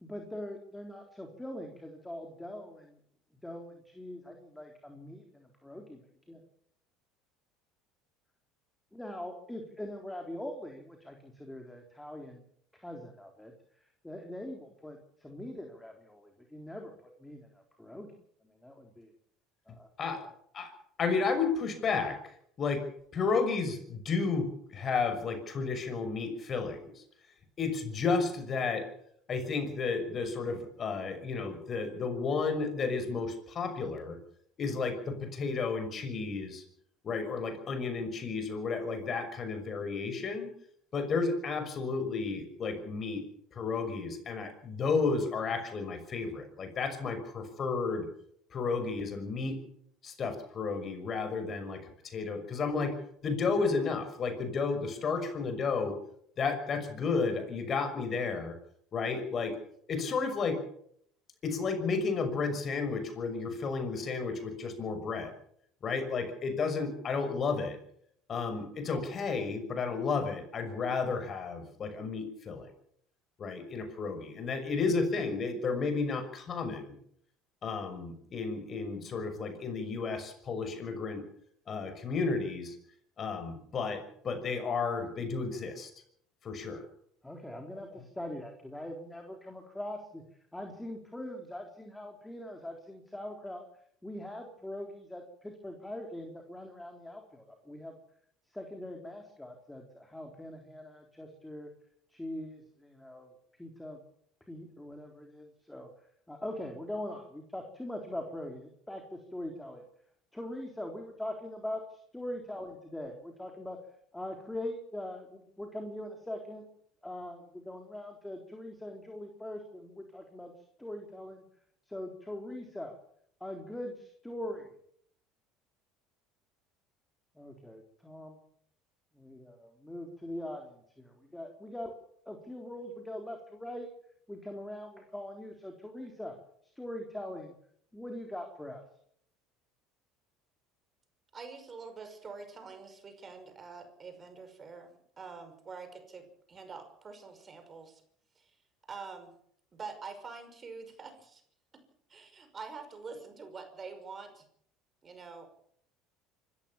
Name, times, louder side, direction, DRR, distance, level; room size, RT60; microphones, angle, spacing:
voice 1, 0.0-3.0 3.4-6.4 8.9-12.4 12.7-13.5 13.8-18.1 18.4-19.1 19.7-20.3 87.2-90.2 90.5-93.6 94.0-97.9 98.5-101.7 102.1-104.0 104.5-105.9 106.3-109.8 110.3-113.8 114.1-116.6 117.0-120.5 120.8-121.4 121.9-122.9 123.4-124.7 127.4-128.4 129.2-131.9 132.3-133.9 134.3-136.4 136.8-137.5 137.9-138.8, left 1 dB, 5° left, 3 dB, 3.8 m, -42 dB
voice 2, 21.0-22.2 22.6-22.8 23.1-27.0 27.6-28.9 29.3-34.2 34.6-36.6 37.0-40.5 40.9-43.2 43.5-48.1 48.5-49.6 50.0-52.9 53.2-55.9 56.4-58.5 58.9-59.5 59.9-60.6 61.4-65.3 65.8-67.8 68.3-72.7 73.4-76.9 77.6-81.2 81.7-82.8 83.2-85.9 86.4-86.8, left 4 dB, 40° left, 8 dB, 6.0 m, -32 dB
voice 3, 141.3-148.0 148.4-148.5 148.9-149.3 149.7-151.4 151.7-151.8 152.1-154.4 155.0-155.5, right 4 dB, 30° right, 7 dB, 5.6 m, -46 dB
25.0 x 14.5 x 7.3 m, 0.67 s
supercardioid pair, 90°, 0 cm